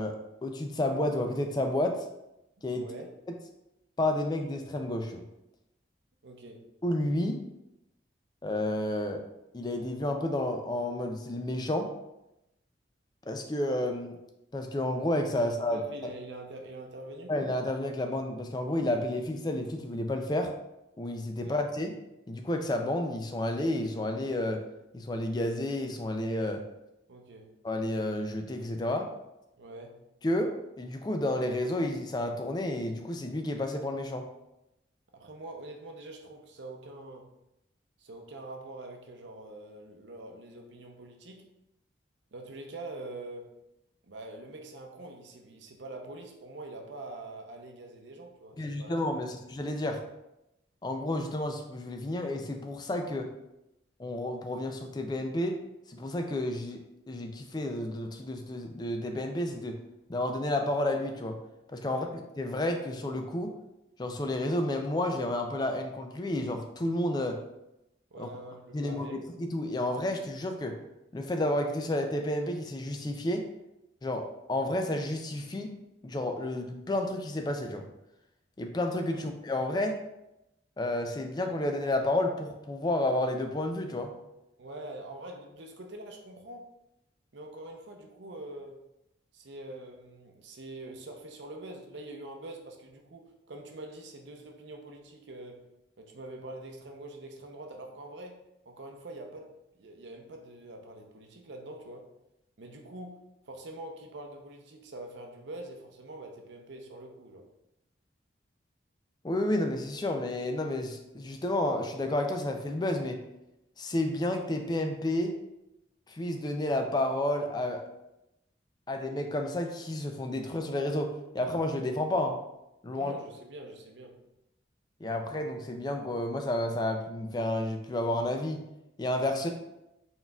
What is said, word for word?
au-dessus de sa boîte ou à côté de sa boîte qui a été Ouais. faite par des mecs d'extrême gauche. Ok. Où lui, euh, il a été vu un peu dans, en mode c'est le méchant parce que, euh, parce que en gros, avec sa, Et sa- après, il a, il a, inter- il a intervenu? ouais, il a intervenu avec la bande parce qu'en gros, il a appelé les flics, ça, les flics, ils voulaient pas le faire ou ils étaient pas Ok. actés. Et du coup, avec sa bande, ils sont allés, ils sont allés, euh, ils sont allés gazer, ils sont allés, euh, Ok. allés euh, jeter, et cetera. Ouais. Que, et du coup, dans les réseaux, il- ça a tourné et du coup, c'est lui qui est passé pour le méchant. Après, moi, honnêtement, déjà, je trouve que ça a aucun, ça a aucun rapport avec euh, genre, euh, leur- les opinions politiques. Dans tous les cas, euh, bah, le mec, c'est un con, il, c'est il- c'est pas la police. Pour moi, il a pas à aller gazer des gens, tu vois. Et C'est pas, c'est justement, mais pas c'est ce que son. j'allais dire. En gros, justement, c'est ce que je voulais finir. Et c'est pour ça que, on, re- pour revenir sur T P M P, c'est pour ça que j'ai j'ai kiffé le, le truc de, de, de T P M P, c'est de- d'avoir donné la parole à lui, tu vois. Parce qu'en vrai, c'est vrai que sur le coup, genre sur les réseaux, même moi, j'avais un peu la haine contre lui. Et genre, tout le monde euh, Ouais, ouais, je reproduisait les vois. mauvais trucs et tout. Et en vrai, je te jure que le fait d'avoir écouté sur la T P M P qui s'est justifié, genre, en vrai, ça justifie, genre, le, plein de trucs qui s'est passé, tu vois. Et plein de trucs que tu... Et en vrai, euh, c'est bien qu'on lui a donné la parole pour pouvoir avoir les deux points de vue, tu vois. Ouais, en vrai, de, de ce côté-là, je comprends. Mais encore une fois, du coup, euh, c'est euh, c'est euh, surfer sur le buzz. Là, il y a eu un buzz parce que du coup, comme tu m'as dit, c'est deux opinions politiques. Euh, bah, tu m'avais parlé d'extrême gauche et d'extrême droite, alors qu'en vrai, encore une fois, il n'y a pas, de- il y a, il y a même pas de, à parler de politique là-dedans, tu vois. Mais du coup, forcément, qui parle de politique, ça va faire du buzz et forcément, bah, T P M P est sur le coup, genre. Oui, oui, oui, non, mais c'est sûr. Mais non, mais c- justement, je suis d'accord avec toi, ça a fait le buzz, mais c'est bien que tes P M P puissent donner la parole à, à des mecs comme ça qui se font détruire sur les réseaux. Et après, moi, je le défends pas, hein. Loin. Non, je sais bien, je sais bien. Et après, donc c'est bien que moi, ça, ça a pu me faire, j'ai pu avoir un avis. Et inversement,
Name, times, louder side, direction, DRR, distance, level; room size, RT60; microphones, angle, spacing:
voice 1, 0.0-2.0 2.6-2.9 4.0-5.2 6.8-7.4 8.4-9.2 9.5-11.9 13.3-14.2 14.5-15.8 17.3-20.5 21.0-21.9 22.3-24.6 24.9-26.6 27.6-29.1 30.2-34.3 48.6-50.0 50.8-53.3 54.0-55.6 55.9-56.8 57.1-59.8 60.1-61.4 61.7-62.1 62.4-63.5 64.0-67.4 68.2-68.3 68.7-70.8 71.1-73.5 74.0-75.7 76.0-77.8 78.6-80.0 80.8-84.1 109.2-113.2 113.8-115.4 116.1-117.8 118.9-122.4 122.8-123.2 125.0-128.6 129.0-129.5, left 1 dB, 20° left, 4 dB, 0.3 m, -31 dB
voice 2, 2.7-3.1 6.2-6.7 15.7-17.3 21.4-21.6 27.1-27.5 29.6-30.0 35.1-37.3 38.0-41.4 42.3-43.5 44.0-49.2 61.9-62.1 68.1-69.2 79.1-79.2 84.6-86.7 87.3-88.8 89.3-95.6 96.0-98.4 98.7-102.1 102.6-107.4 122.9-124.2, right 2 dB, 75° right, 2 dB, 0.6 m, -44 dB
4.1 x 3.8 x 2.3 m, 0.89 s
head